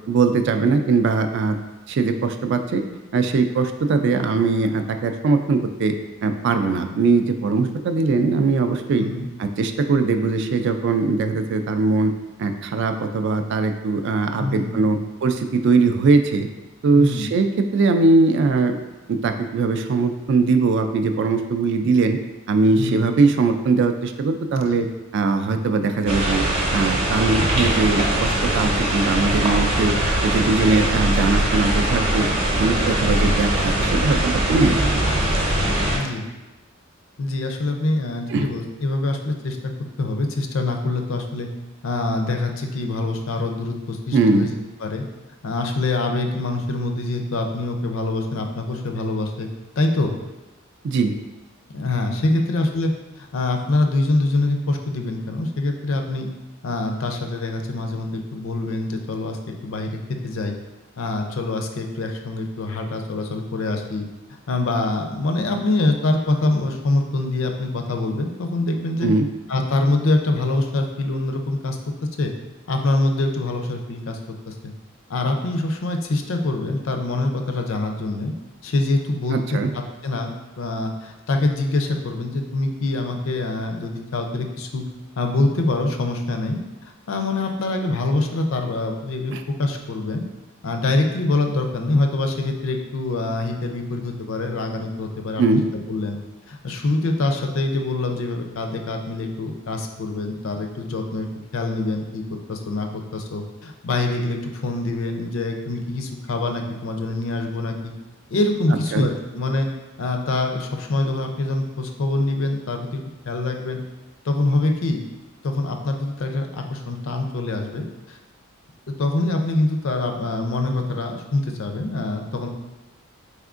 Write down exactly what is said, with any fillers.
বলতে চাবে না কিংবা আ সে যে কষ্ট পাচ্ছে, আ সেই কষ্টটাতে আমি আ তাকে আর সমর্থন করতে আ পারব না। আপনি যে পরামর্শটা দিলেন, আমি অবশ্যই হুম, আ চেষ্টা করে দেখব যে সে যখন দেখা যাচ্ছে তার মন আ খারাপ অথবা তার একটু আ আবেগঘন পরিস্থিতি তৈরি হয়েছে। তো হুম, সেই ক্ষেত্রে আমি আ তাকে কিভাবে সমর্থন দিব, আপনি যে পরামর্শগুলি দিলেন, আমি হুম, সেভাবেই সমর্থন দেওয়ার চেষ্টা করব। তাহলে আ হয়তোবা দেখা যাবে যে আ তার মধ্যে যে কষ্টটা আছে কিংবা আমাদের মধ্যে এই যে দুজনের আ জানাশোনা বোঝার যে দূরত্ব অথবা যে গ্যাপটা সেটা হয়তোবা কমে যাবে। জি। জি, আসলে আপনি আ ঠিকই বলছেন। এভাবে আসলে চেষ্টা করতে হবে। চেষ্টা না করলে তো আসলে আ দেখা যাচ্ছে কি ভালোবাসা আরো দূরত্ব সৃষ্টি হুম, হয়ে যেতে পারে। আ আসলে আবেগ মানুষের মধ্যে যেহেতু আপনি ওকে ভালোবাসেন, আপনাকেও সে ভালোবাসে। তাই তো? জি, হ্যাঁ, সেক্ষেত্রে আসলে আ আপনারা দুই জন দুই জনকে কষ্ট দিবেন কেন? সেক্ষেত্রে আপনি আ তার সাথে দেখা যাচ্ছে মাঝে মধ্যে একটু বলবেন যে, "চলো আজকে একটু বাইরে খেতে যাই। আ চলো আজকে একটু একসঙ্গে একটু হাঁটা চলাচল করে আসি।" আ বা মানে আপনি তার কথা সমর্থন দিয়ে আপনি কথা বলবেন। তখন দেখবেন যে হুম, আ তার মধ্যেও একটা ভালোবাসার ফিল অন্যরকম কাজ করতেছে। আপনার মধ্যেও একটু ভালোবাসার ফিল কাজ করতেছে। আর আপনি সবসময় চেষ্টা করবেন তার মনের কথাটা জানার জন্যে। সে যেহেতু বলতে আচ্ছা, চাচ্ছে না আ তাকে জিজ্ঞাসা করবেন যে, "তুমি কি আমাকে আ যদি চাও তাহলে কিছু আ বলতে পারো, সমস্যা নেই।" আ মানে আপনার আগে ভালোবাসাটা তার আ এ প্রকাশ করবেন। আ ডাইরেক্টলি বলার দরকার নেই। হয়তোবা সেক্ষেত্রে একটু আ হিতে বিপরীত হতে পারে, রাগান্বিত হতে পারে হুম, আপনি যেটা বললেন। শুরুতে তার সাথে এই যে বললাম যে এভাবে কাঁধে কাঁধ মিলে একটু কাজ করবেন, তার একটু যত্ন, একটু খেয়াল নিবেন, কি করতেছো না করতেছো। বাইরে গেলে একটু ফোন দিবেন যে, "তুমি কি কিছু খাবা নাকি? তোমার জন্য নিয়ে আসবো নাকি?" এরকম কিছু আচ্ছা, আরকি। মানে আ তার সবসময় যখন আপনি যখন খোঁজখবর নিবেন, তার প্রতি একটু খেয়াল রাখবেন, তখন হবে কি? তখন আপনার প্রতি তার একটা আকর্ষণ, টান চলে আসবে। তো তখনই আপনি কিন্তু তার আ মনের কথাটা শুনতে চাবেন। আ তখন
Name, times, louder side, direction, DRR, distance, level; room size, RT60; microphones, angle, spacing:
voice 1, 0.1-1.6 1.9-2.8 3.1-5.9 6.2-9.1 9.4-12.1 12.4-16.5 16.8-18.7 19.1-22.2 22.5-24.9 25.1-26.4 26.7-29.9 30.2-32.3 32.5-35.0 38.3-38.5 44.1-44.5 50.8-51.1 69.0-69.3 79.3-79.7 89.3-89.4 95.4-95.6 108.9-109.1, right 3 dB, 55° right, 7 dB, 0.3 m, -20 dB
voice 2, 14.4-15.0 17.0-17.3 22.8-23.0 24.7-24.9 33.2-33.4 35.9-36.2 37.2-39.7 40.0-41.5 41.8-44.5 44.8-45.0 45.4-49.5 49.8-50.1 51.7-52.9 53.2-56.3 56.6-60.6 61.0-64.1 64.5-69.1 69.5-71.8 72.2-72.3 72.7-74.2 74.5-74.7 75.1-78.3 78.6-80.3 80.6-84.8 85.2-86.6 87.1-90.2 90.6-96.2 96.5-101.3 101.5-107.9 108.3-109.7 110.0-113.8 114.2-115.0 115.4-118.2 119.0-122.5, left 2 dB, 70° left, 4 dB, 0.5 m, -24 dB
sound 1, 26.1-36.0, right 1 dB, 30° right, 0.7 m, -21 dB
4.2 x 3.5 x 2.4 m, 1.1 s
head